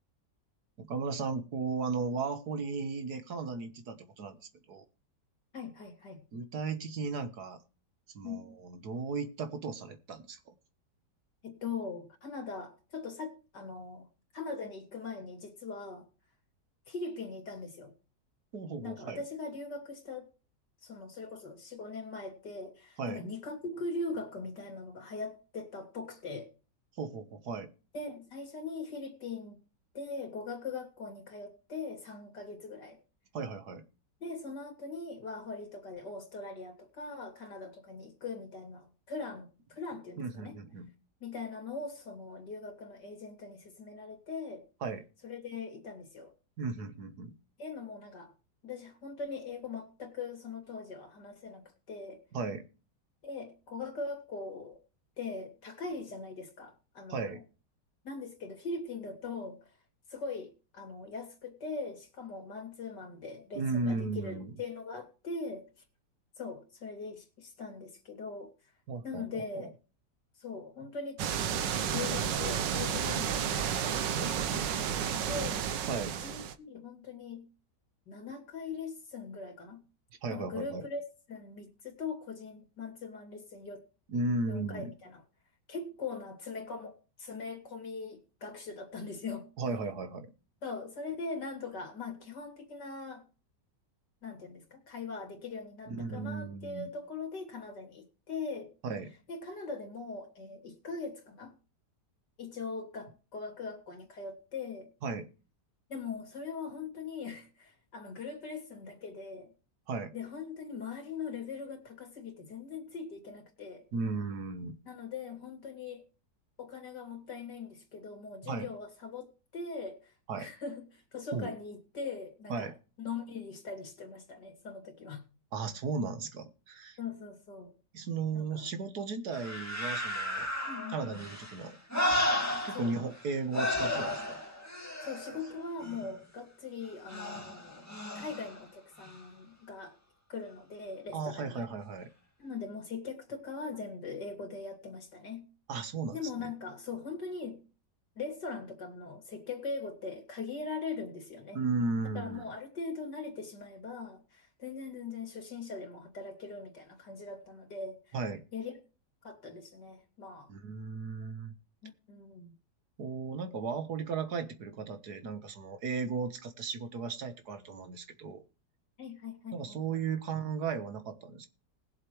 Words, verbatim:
岡村さん、こう、あの、ワーホリでカナダに行ってたってことなんですけど、はいはいはい。具体的になんか、そうん。の、どういったことをされてたんですか？えっと、カナダ、ちょっとさ、あの、カナダに行く前に実はフィリピンにいたんですよ。ほうほうほう、なんかはい。私が留学した、その、それこそよん、ごねんまえって、なんかはい。にカ国留学みたいなのが流行ってたっぽくて、ほうほうほう、はい。で、最初にフィリピンで語学学校に通ってさんかげつぐらい。はいはいはい。で、その後にワーホリとかでオーストラリアとかカナダとかに行くみたいなプラン、プランっていうんうん、うん、ですかね。うん、うん。みたいなのをその留学のエージェントに勧められて、はい。それでいたんですよ。うん、うん、うん、うん。っていうのもなんか、私本当に英語全くその当時は話せなくて、はい。で、語学学校って高いじゃないですか。あはい。の、なんですけど、フィリピンだと、すごい、あの、安くて、しかもマンツーマンでレうーッスンができるってん。いうのがあって、そう、それでししたんですけど、ほうほうなのほうほで、そう、本当に留学で、う。はい。いちにちに本当にななかいレッスンぐらいかな。はい、はい、なんかグはい、はい。ループレッスンみっつと個人マンツーマンレッスンようーよんかいみん。たいな、結構な詰め込む、詰め込み学習だったんですよ。はい、はい、はい、はい。そう、それでなんとか、まあ基本的な、なんていうんですか、会話はできるようになうーったかなっていうん。ところでカナダに行って、はい。で、カナダでも、えー、いっかげつかな、一応学語学学校に通って、はい。でもそれは本当にあのグループレッスンだけで、はい。で、本当に周りのレベルが高すぎて全然ついていけなくて、うーん。なので本当にお金がもったいないんですけど、もう授はい。業はサボって、はい。図書館おう。に行って、なんはい。か、のんびりしたりしてましたね、その時は。あ、そうなんですか。そうそうそう。なんその、仕か、事自体は、その、うんうん。カナダにいる時の、結構日本、そう。英語を使ってたんですか？そう、仕事はもうがっつり、あの、海外のお客さんが来るので、レスああ、はいはいはトランに。いはい。なので、もう接客とかは全部英語でやってましたね。あ、そうなんでですね。もなんか、そう、本当に、レストランとかの接客英語って限られるんですようーね。だからもうあん。る程度慣れてしまえば、全然全然初心者でも働けるみたいな感じだったので、はい。やりやすかったですね。うーまん。あ、うん。こう、なんかワーホリから帰ってくる方って、なんかその、英語を使った仕事がしたいとかあると思うんですけど、はいはいはなんかいはい。そういう考えはなかったんですか？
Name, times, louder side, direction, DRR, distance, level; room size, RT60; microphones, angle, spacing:
voice 1, 0.8-4.4 4.7-4.9 6.3-7.6 8.1-10.5 18.5-19.2 23.0-23.2 27.0-27.7 33.3-33.9 40.2-40.9 44.8-45.0 46.6-47.3 52.3-52.6 57.1-57.4 63.6-64.5 68.9-69.7 75.9-76.2 80.2-80.9 84.1-84.9 89.6-90.3 95.9-96.9 98.8-99.1 105.0-105.3 109.9-110.1 113.9-114.8 118.5-118.7 120.3-120.5 121.3-121.5 122.5-122.7 125.5-127.0 127.9-130.5 130.9-131.8 132.6-134.4 135.3-135.4 141.1-142.1 145.7-146.5 151.5-152.5 158.1-158.4 160.5-161.5 163.0-168.4 169.5-171.5, right 4 dB, 65° right, 9 dB, 1.7 m, -35 dB
voice 2, 5.5-6.2 8.2-8.5 11.4-14.1 14.3-16.1 16.9-17.9 18.8-20.3 20.8-26.5 27.9-29.6 29.9-33.0 34.2-40.5 41.2-44.6 45.2-46.3 47.6-48.3 48.6-52.2 53.2-54.8 55.2-57.4 58.0-59.7 60.1-65.6 66.4-68.5 69.0-69.7 70.4-71.2 71.8-74.9 75.3-75.9 76.2-77.5 78.1-79.8 80.3-81.0 81.3-83.8 84.5-85.2 85.7-89.5 90.6-93.2 94.2-98.7 99.3-101.5 102.4-104.9 105.9-109.5 110.1-113.8 114.8-116.0 116.6-120.1 120.4-122.7 123.0-125.2 127.0-127.7 128.3-128.7 130.6-131.2 132.7-132.9 135.0-137.9 138.1-140.0 140.3-141.6 142.4-145.5 146.1-147.6 148.1-151.6 152.1-158.2 158.5-158.8 159.2-160.5 161.8-162.5 169.0-170.0, left 4 dB, 70° left, 4 dB, 3.4 m, -41 dB
sound 1, 71.2-76.5, right 8 dB, 85° right, 1.6 m, -32 dB
sound 2, 129.3-133.3 133.5-136.1 137.1-138.6 139.0-139.2, left 1 dB, 10° left, 1.8 m, -34 dB
20.5 x 7.4 x 3.1 m, 0.36 s
omnidirectional pair, 1.9 m